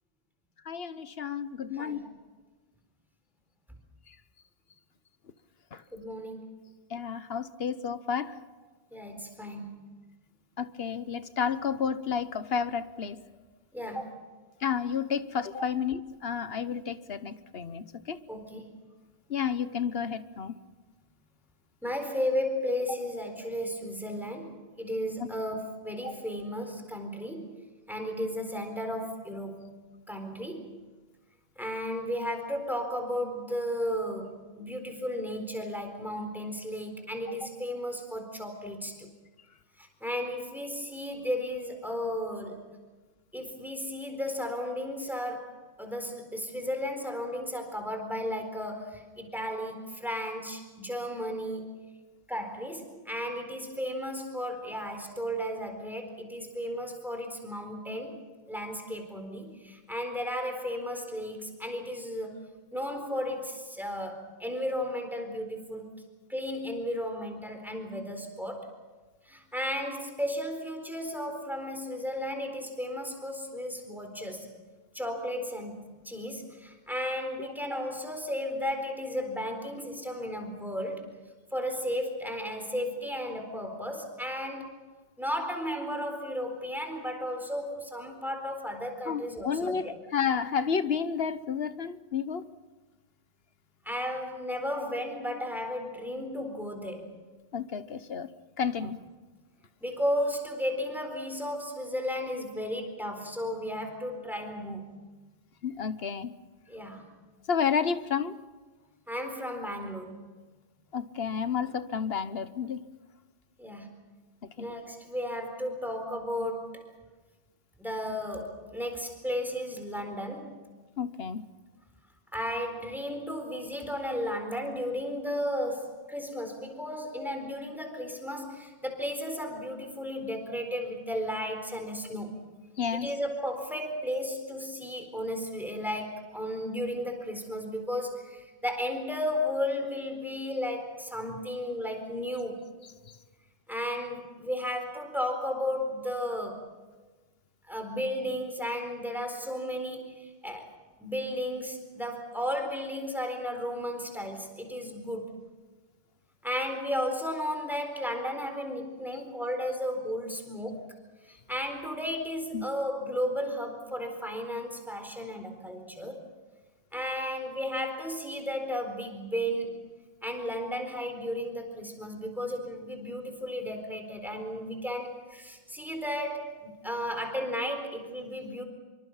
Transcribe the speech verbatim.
Hi Anusha, good morning. Hi, good morning. Yeah, how's day so far? Yeah, it's fine. Okay, let's talk about like a favorite place. Yeah, Yeah, you take first five minutes. Uh, I will take the next five minutes. Okay. okay. Yeah, you can go ahead now. My favorite place is actually Switzerland. It is a very famous country and it is the center of Europe country. And we have to talk about the beautiful nature like mountains, lake, and it is famous for chocolates too. And if we see there is a if we see the surroundings are the S- Switzerland surroundings are covered by like uh, Italy, France, Germany countries, and it is famous for, yeah, I told as a great, it is famous for its mountain landscape only, and there are a famous lakes, and it is uh, known for its uh, environmental beautiful clean environmental and weather sport. And special features of from uh, Switzerland, it is famous for Swiss watches, chocolates, and cheese. And we can also say that it is a banking system in a world for a safe uh, safety and a purpose. And not a member of European, but also some part of other Oh, countries one also minute. there. Uh, have you been there, Switzerland, Vivo? I have never went, but I have a dream to go there. Okay, okay, sure. Continue. Because to getting a visa of Switzerland is very tough, so we have to try more. Okay. Yeah, So where are you from? I'm from Bangalore. Okay, I am also from Bangalore only. Yeah. Okay. Next, we have to talk about the next place is London. Okay. I dream to visit on a London during the Christmas because in a, during the Christmas the places are beautifully decorated with the lights and the snow. It Yes. is a perfect place to see on a swi- like on during the Christmas because the entire world will be like something like new, and we have to talk about the uh, buildings, and there are so many uh, buildings, the all buildings are in a Roman styles, it is good. And we also know that London have a nickname called as a old smoke, and today it is a global hub for a finance, fashion, and a culture. And we have to see that uh, Big Ben and London Eye during the Christmas because it will be beautifully decorated, and we can see that uh, at a night it will be beautiful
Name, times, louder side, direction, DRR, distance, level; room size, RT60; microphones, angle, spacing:
voice 1, 0.6-2.0 5.7-5.8 6.9-8.4 10.6-13.2 14.6-18.2 19.3-20.5 89.1-92.4 97.5-98.3 98.6-99.0 105.6-106.3 107.5-108.4 110.9-112.8 114.6-114.7 121.0-121.5 132.8-133.1 143.1-143.2 162.5-162.6, left 7 dB, 70° left, 13 dB, 1.2 m, -31 dB
voice 2, 1.7-2.1 5.9-6.5 8.9-9.8 13.7-14.2 18.3-18.7 21.8-27.5 27.9-29.7 30.1-30.7 31.6-39.1 39.8-42.7 43.3-51.7 52.3-58.2 58.5-62.4 62.7-65.9 66.3-68.7 69.2-74.5 74.9-81.1 81.5-84.7 85.2-90.0 93.8-97.1 98.8-98.9 99.8-105.0 106.7-107.1 109.1-110.2 113.6-114.0 114.6-116.9 117.8-120.6 122.3-132.4 132.9-142.6 143.7-146.7 147.7-150.7 151.0-155.3 156.4-161.0 161.3-166.3 166.9-169.8 170.2-178.6, equal, ahead, 4 dB, 4.2 m, -34 dB
26.0 x 24.5 x 5.7 m, 1.3 s
omnidirectional pair, 1.0 m